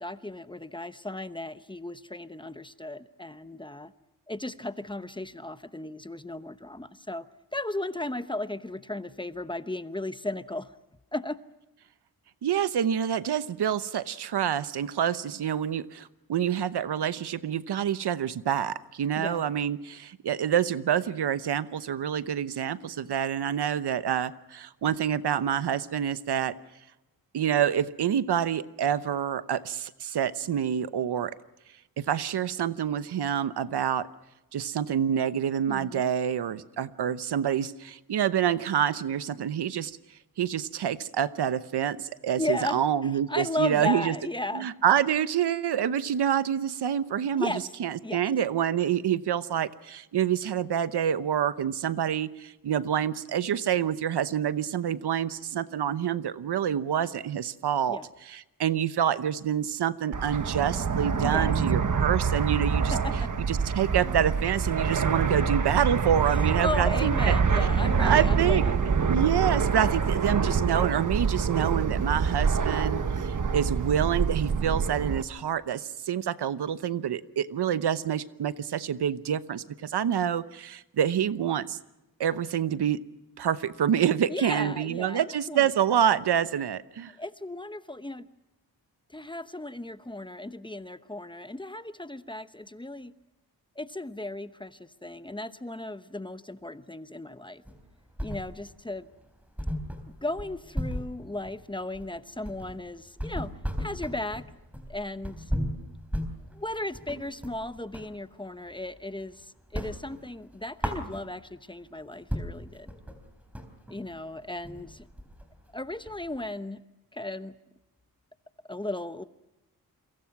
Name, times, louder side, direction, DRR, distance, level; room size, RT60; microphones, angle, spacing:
voice 1, 0.0-3.9 4.3-7.3 7.5-10.7 11.1-11.4 19.2-19.4 35.7-36.1 42.4-42.8 43.3-44.7 47.4-47.6 48.0-48.2 57.9-58.1 61.2-61.5 62.9-63.3 66.3-66.4 66.6-68.7 84.3-86.0 87.2-88.3 89.1-93.1 93.8-97.6 98.2-99.1 100.2-104.5 104.9-105.5 106.5-112.9 113.9-115.1 115.7-116.8 117.1-117.5 118.7-119.2, left 1 dB, 10° left, 12 dB, 0.9 m, -35 dB
voice 2, 12.4-26.5 27.3-31.3 32.0-34.1 34.5-40.0 40.4-44.1 44.5-47.5 47.8-58.0 58.3-62.9 63.4-67.3 68.0-68.6 69.1-81.8 82.2-83.0 83.4-87.1, right 9 dB, 85° right, 14 dB, 0.9 m, -27 dB
Fixed-wing aircraft airplane, 60.1-75.2, right 5 dB, 50° right, 1.4 m, -26 dB
sound 1, 97.6-98.8 99.1-99.2 99.6-108.2 108.5-109.3 109.6-111.6 112.0-112.1 112.3-116.4, equal, 5° right, 3.8 m, -35 dB
28.5 x 23.5 x 6.0 m, 1.0 s
wide cardioid pair, 105°, 39 cm